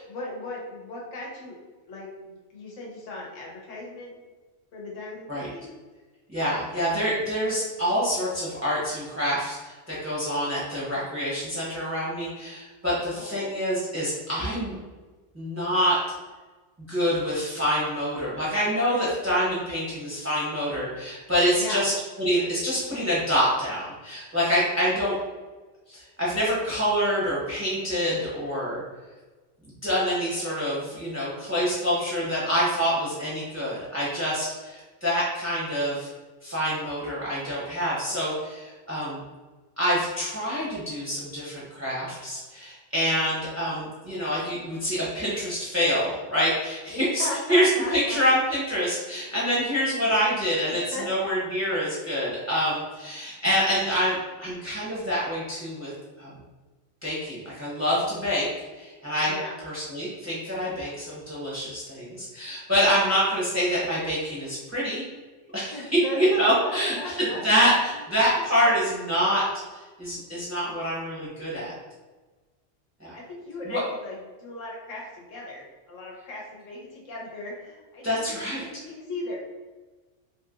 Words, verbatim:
What what what got you like, you said you saw an advertisement for the diamond Right. painting? Yeah, yeah, there there's all sorts of arts and crafts that goes on at the recreation center around me, but the thing Okay. is is I'm not good with fine motor. Like, I know that diamond painting is fine motor, but it's Yeah. just putting it's just putting a dot down. Like, I I don't I've never colored or painted or done any sort of, you know, clay sculpture that I thought was any good. I just that kind of fine motor I don't have. So, um, I've tried to do some different crafts and, um, you know, like you would see a Pinterest fail, right? Here's here's the picture on Pinterest, and then here's what I did, and it's nowhere near as good. Um, and and I'm I'm kind of that way too with, um, baking. Like, I love to bake, and I Yeah. personally think that I bake some delicious things, but I'm not gonna say that my baking is pretty. You know? That that part is not is is not what I'm really good at. Yeah. I think you and I What could, like, do a lot of crafts together, a lot of crafts and baking together. I didn't That's think of right. these things either.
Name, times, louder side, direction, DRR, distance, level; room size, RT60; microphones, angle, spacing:
voice 1, 0.1-1.6 1.9-4.1 4.7-5.7 13.1-13.5 21.5-21.8 46.9-48.2 50.7-51.3 59.3-59.5 62.9-63.1 65.7-67.7 68.6-68.8 73.1-79.4, left 2 dB, 85° left, -3 dB, 1.2 m, -37 dB
voice 2, 6.3-14.7 15.3-16.0 16.9-21.9 22.2-25.2 25.9-28.8 29.8-36.1 36.4-39.2 39.8-55.9 56.2-56.3 57.0-58.5 58.7-59.3 59.6-65.0 65.5-69.4 69.7-71.7 73.0-73.1 73.7-73.8 78.0-78.6, equal, 15° right, -8 dB, 0.6 m, -26 dB
3.1 x 2.8 x 2.4 m, 1.3 s
omnidirectional pair, 1.3 m